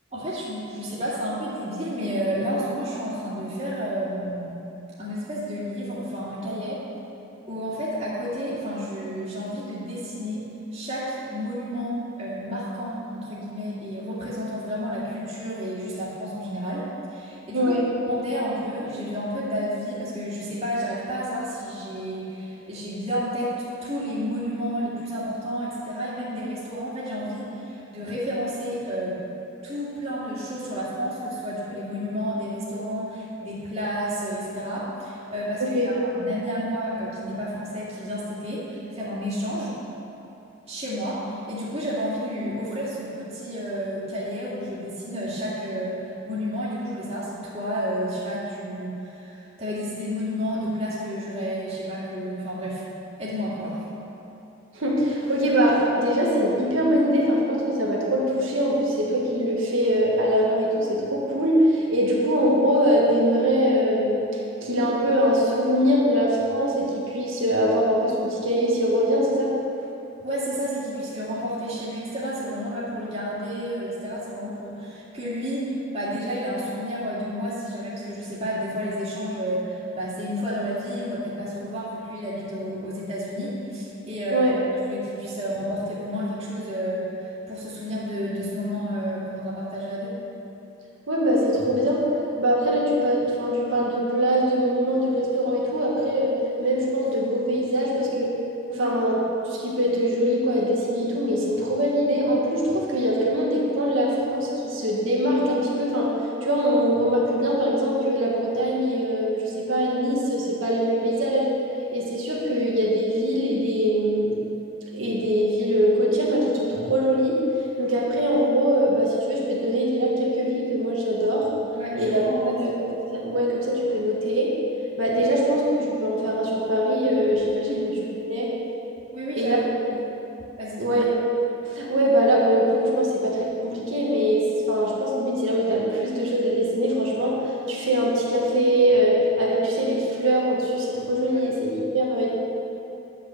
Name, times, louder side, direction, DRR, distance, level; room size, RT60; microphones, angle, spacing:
voice 1, 0.1-4.7 5.0-6.8 7.5-10.5 10.7-17.7 18.1-23.5 23.8-29.1 29.6-39.8 40.7-52.8 53.2-53.8 70.2-84.5 84.8-90.2 98.7-99.0 121.7-122.6 127.6-127.9 129.1-129.6 129.8-130.0 130.6-131.0 141.3-141.4, equal, 35° right, -8 dB, 2.2 m, -31 dB
voice 2, 17.5-17.9 35.6-35.9 54.7-64.2 64.6-69.5 84.3-84.6 91.1-92.1 92.4-96.3 96.6-98.3 98.7-99.2 99.5-106.1 106.4-111.5 111.9-114.3 114.9-117.4 117.8-121.5 121.9-122.3 122.6-122.7 123.0-124.5 125.0-127.9 128.2-128.5 129.4-129.6 130.8-131.1 131.7-137.4 137.7-142.3, equal, 90° right, -4 dB, 1.8 m, -22 dB
10.0 x 6.0 x 6.8 m, 2.9 s
head